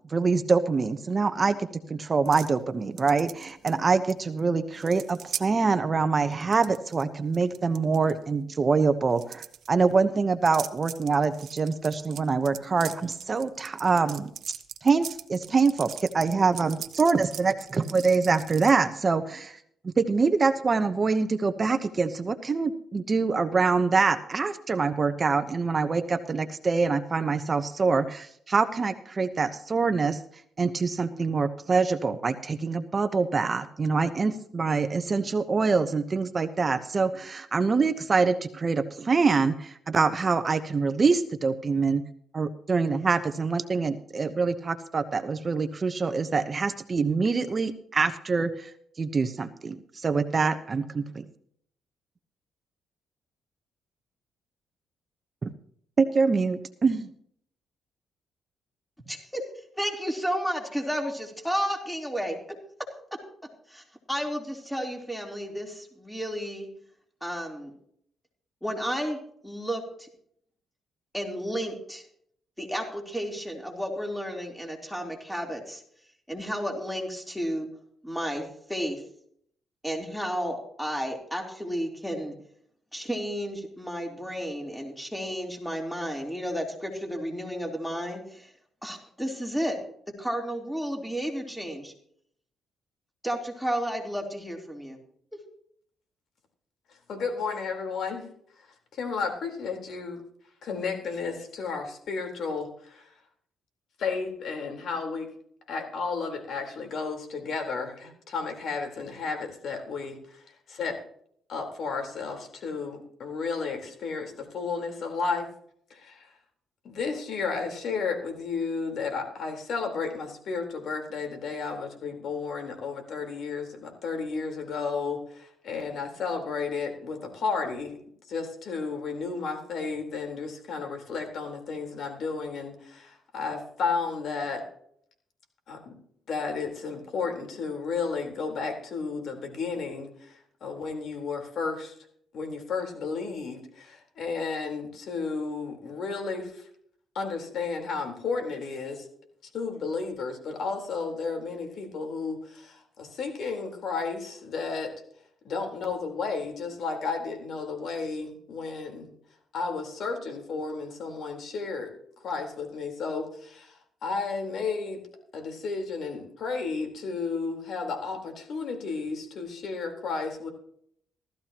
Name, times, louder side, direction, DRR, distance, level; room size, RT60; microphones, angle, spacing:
voice 1, 0.1-14.3 14.8-19.6 19.8-30.2 30.6-42.0 42.3-48.7 49.0-51.2 55.4-55.5 56.0-57.1, right 4 dB, 35° right, 10 dB, 1.0 m, -25 dB
sound 1, 2.3-2.5 3.0-4.1 4.4-4.5 4.7-5.4 6.3-7.0 7.3-8.1 9.1-9.7 10.5-18.7, right 9 dB, 65° right, 1.0 m, -40 dB
voice 2, 59.1-59.4 59.8-62.4 63.1-63.2 63.7-66.7 67.2-67.7 68.6-69.2 69.4-70.1 71.1-72.0 72.6-75.8 76.3-77.7 78.0-79.0 79.8-82.4 82.9-88.5 88.8-89.8 90.2-91.9 93.2-95.0, equal, ahead, 2 dB, 3.7 m, -32 dB
voice 3, 96.9-98.3 98.6-100.2 100.6-103.1 104.0-105.3 105.7-111.0 111.5-115.5 115.9-116.3 116.8-128.0 128.3-134.6 135.7-135.9 136.3-141.9 142.3-146.7 147.1-149.1 149.4-154.9 155.4-159.1 159.5-161.9 162.2-165.0 165.3-170.5, left 4 dB, 65° left, 3 dB, 4.0 m, -33 dB
16.5 x 14.0 x 3.0 m, 0.65 s
cardioid pair, 90°, 0 cm